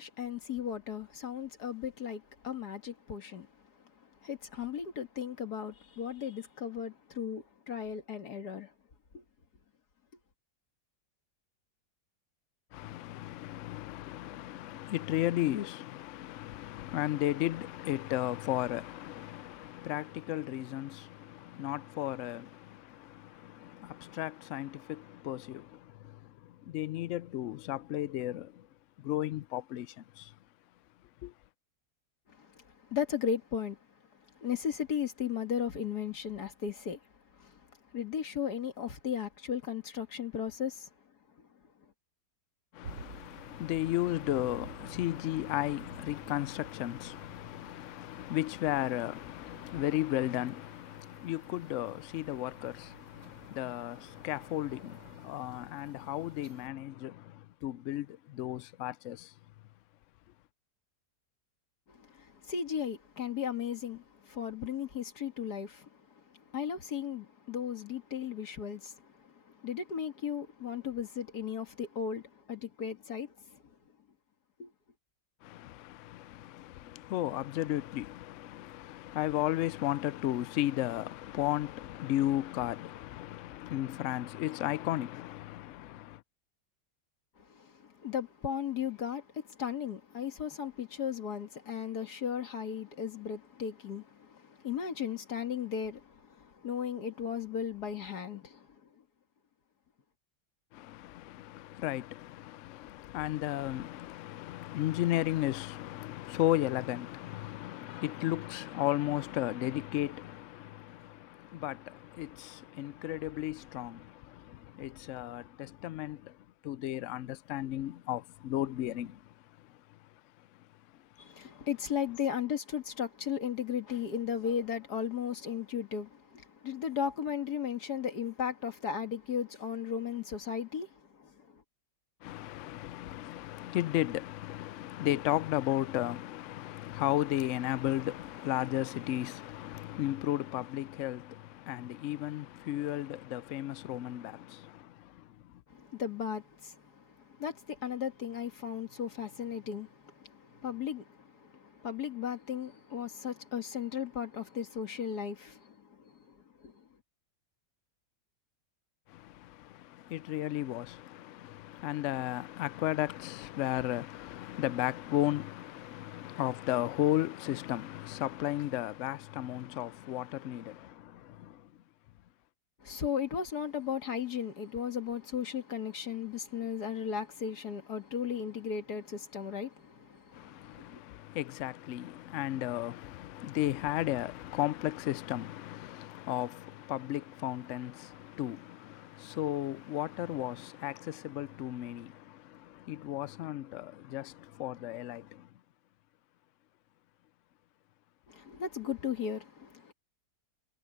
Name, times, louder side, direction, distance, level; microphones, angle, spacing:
voice 1, 0.0-3.5 4.2-8.7 9.1-9.2 32.4-32.6 32.9-33.8 34.4-37.0 37.4-37.6 37.9-40.9 61.9-66.0 66.3-73.6 74.6-74.7 87.5-98.7 121.2-131.6 145.7-156.9 172.8-181.0 198.3-199.9, left 8 dB, 65° left, 2.2 m, -36 dB
voice 2, 12.7-28.7 29.0-30.3 31.2-31.3 42.7-59.3 75.4-86.2 100.7-116.4 116.6-119.7 132.2-145.5 159.1-171.7 180.3-195.5, left 15 dB, 90° left, 0.6 m, -34 dB
sound 1, 42.8-56.7, right 3 dB, 90° right, 4.1 m, -52 dB
omnidirectional pair, 1.9 m